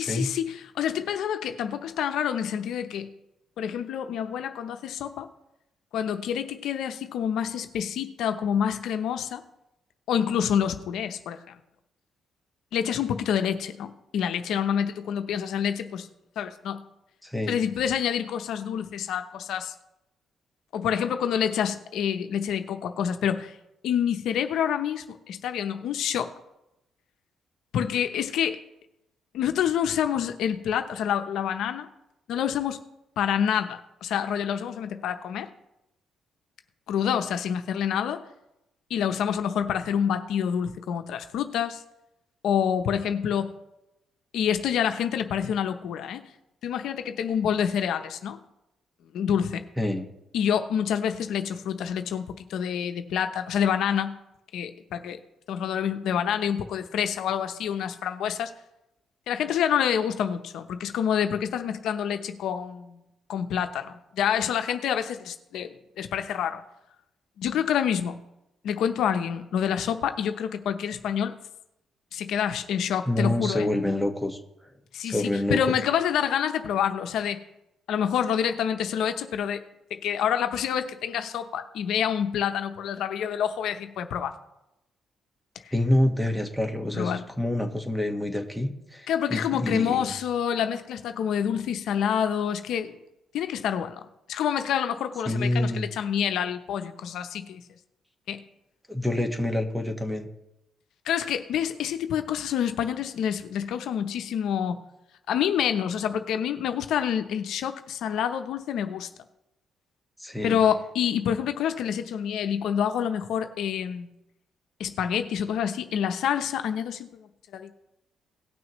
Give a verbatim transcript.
sí, Sí. sí. O sea, estoy pensando que tampoco es tan raro en el sentido de que, por ejemplo, mi abuela cuando hace sopa, cuando quiere que quede así como más espesita o como más cremosa, o incluso en los purés, por ejemplo, le echas un poquito de leche, ¿no? Y la leche normalmente tú cuando piensas en leche, pues, ¿sabes? No. Sí. Es decir, puedes añadir cosas dulces a cosas... O, por ejemplo, cuando le echas eh, leche de coco a cosas. Pero en mi cerebro ahora mismo está habiendo un shock. Porque es que nosotros no usamos el plátano, o sea, la, la banana, no la usamos para nada. O sea, rollo, la usamos solamente para comer, cruda, o sea, sin hacerle nada. Y la usamos a lo mejor para hacer un batido dulce con otras frutas. O, por ejemplo, y esto ya a la gente le parece una locura, ¿eh? Tú imagínate que tengo un bol de cereales, ¿no? Dulce. Sí. Y yo muchas veces le echo frutas, le echo un poquito de, de plátano, o sea, de banana, que, para que estamos hablando de banana y un poco de fresa o algo así, unas frambuesas. Y a la gente eso ya no le gusta mucho, porque es como de, ¿por qué estás mezclando leche con, con plátano? Ya eso a la gente a veces les, les parece raro. Yo creo que ahora mismo le cuento a alguien lo de la sopa y yo creo que cualquier español se queda en shock, no, te lo juro. Se vuelven locos. Sí, se sí, vuelven pero locos. Me acabas de dar ganas de probarlo, o sea, de... A lo mejor no directamente se lo he hecho, pero de, de que ahora la próxima vez que tenga sopa y vea un plátano por el rabillo del ojo, voy a decir, voy a probar. Y no deberías probarlo, o sea, probar. Es como una costumbre muy de aquí. Claro, porque es como cremoso, la mezcla está como de dulce y salado, es que tiene que estar bueno. Es como mezclar a lo mejor como sí. Los americanos que le echan miel al pollo y cosas así que dices, ¿qué? Yo le echo miel al pollo también. Claro, es que, ¿ves? Ese tipo de cosas a los españoles les, les causa muchísimo... A mí menos, o sea, porque a mí me gusta el, el shock salado, dulce, me gusta. Sí. Pero, y, y por ejemplo, hay cosas que les echo miel y cuando hago a lo mejor eh, espaguetis o cosas así, en la salsa añado siempre una cucharadita.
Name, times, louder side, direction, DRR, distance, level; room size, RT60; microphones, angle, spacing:
voice 1, 0.0-3.1 3.6-5.3 5.9-9.4 10.1-11.6 12.7-16.1 16.4-16.8 17.5-19.7 20.7-23.6 23.8-26.3 27.7-28.6 29.3-31.9 32.3-32.8 33.2-35.5 36.9-38.2 38.9-41.8 42.4-43.5 44.3-46.2 46.6-48.4 49.1-49.6 50.3-54.1 54.5-55.2 55.5-58.5 59.3-63.0 63.3-66.6 67.4-68.2 68.6-71.3 72.1-73.7 74.9-77.4 77.9-79.6 79.9-84.3 85.6-85.7 86.9-87.2 89.1-93.0 93.3-97.6 98.3-98.4 101.0-104.8 105.3-109.1 110.4-114.1 114.8-117.7, left 8 dB, 80° left, 8 dB, 0.8 m, -27 dB
voice 2, 17.2-17.6 49.8-50.1 73.1-74.4 75.0-75.7 85.7-90.1 95.2-95.9 98.9-100.3 110.2-110.6, left 1 dB, ahead, 5 dB, 1.5 m, -27 dB
18.5 x 6.2 x 3.1 m, 0.90 s
cardioid pair, 90°, 0 cm